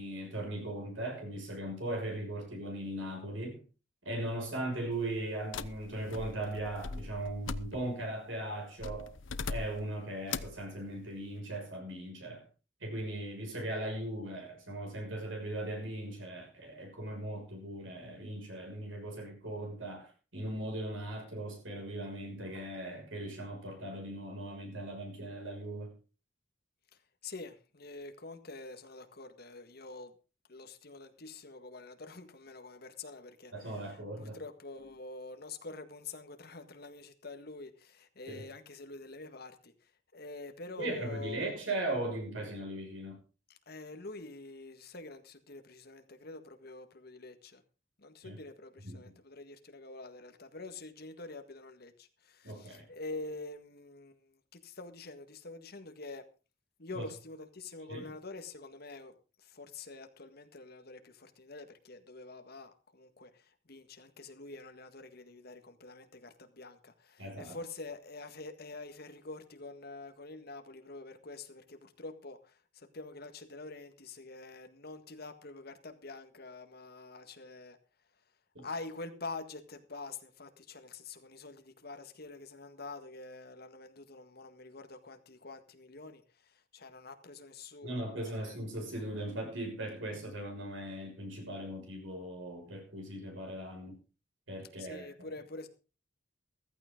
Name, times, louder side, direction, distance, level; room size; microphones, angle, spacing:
voice 1, 0.0-3.6 4.0-9.1 9.5-12.4 12.8-26.0 33.5-34.4 38.3-38.5 40.8-43.2 48.2-48.4 48.8-49.0 52.4-52.9 56.9-57.1 57.9-58.1 67.2-67.6 78.5-78.6 87.8-94.0 94.5-95.3, right 1 dB, 90° right, 6.1 m, -39 dB
sound 1, 5.5-8.1 8.8-9.9 10.3-10.6, left 4 dB, 85° left, 0.8 m, -40 dB
voice 2, 27.2-30.1 30.5-39.7 40.1-41.6 43.5-47.6 48.0-56.2 56.8-77.8 78.6-88.0 88.4-88.6 94.8-95.7, left 3 dB, 55° left, 1.7 m, -46 dB
15.0 x 14.0 x 3.8 m
head